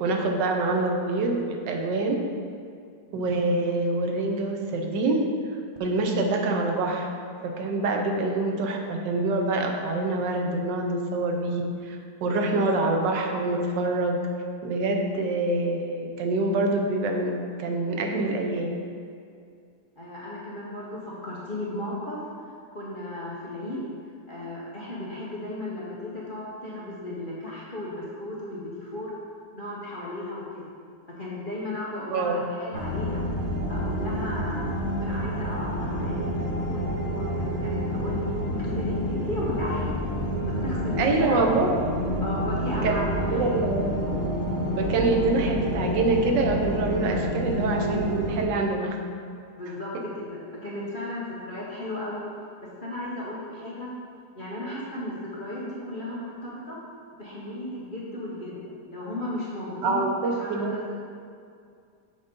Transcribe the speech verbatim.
وناخد بقى معاهم البيض والألوان والرنجة والسردين. والمشهد ده كان على بحر، فكان بقى بيبقى اليوم تحفة. كان بيقعد بقى يقطع لنا ورد ونقعد نتصور بيه، ونروح نقعد على البحر ونتفرج. بجد كان يوم برضو بيبقى من كان من أجمل الأيام. انا كمان برضو فكرتيني بموقف كنا في العيد. آه، احنا بنحب دايما لما تيتا تقعد تخبز الكحك والبسكوت والبيتي فور نقعد حواليها وكده، فكانت دايما اقعد اقول لها اه حاجات عليها، اقول لها انا عايزه اعمل البسكوت، كانت تقول لي اغسلي ايديكي وتعالي تغسل أيوة ايديها. والله. اه ودي انا كان عارفه. وكان يدينا حتة عجينة كده يقعدوا يعملوا أشكال اللي هو عشان نحل عند المخبز. بالظبط كده، فكانت فعلا ذكريات حلوه قوي. بس انا عايزه اقول لك حاجه، يعني انا حاسه ان الذكريات دي كلها مرتبطه بحنيه الجد والجده، لو هما مش موجودين ما اه كناش بالظبط عملنا ده.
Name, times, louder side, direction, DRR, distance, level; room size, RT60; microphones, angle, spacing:
voice 1, 0.0-2.2 3.1-5.3 5.8-7.1 7.4-14.2 14.6-18.7 32.1-32.4 41.0-41.7 42.8-43.9 44.8-49.0 59.8-61.0, right 2 dB, 80° right, 2 dB, 1.4 m, -26 dB
voice 2, 20.0-22.3 22.7-23.8 24.3-29.1 29.5-30.7 31.1-33.2 33.7-34.7 34.9-39.9 40.4-41.4 42.2-43.5 49.5-52.2 52.6-53.9 54.3-56.8 57.2-61.0, left 1 dB, 40° left, -7 dB, 0.8 m, -35 dB
sound 1, 32.7-48.4, equal, 45° right, 1.6 m, -28 dB
6.9 x 4.0 x 5.1 m, 2.3 s
omnidirectional pair, 1.9 m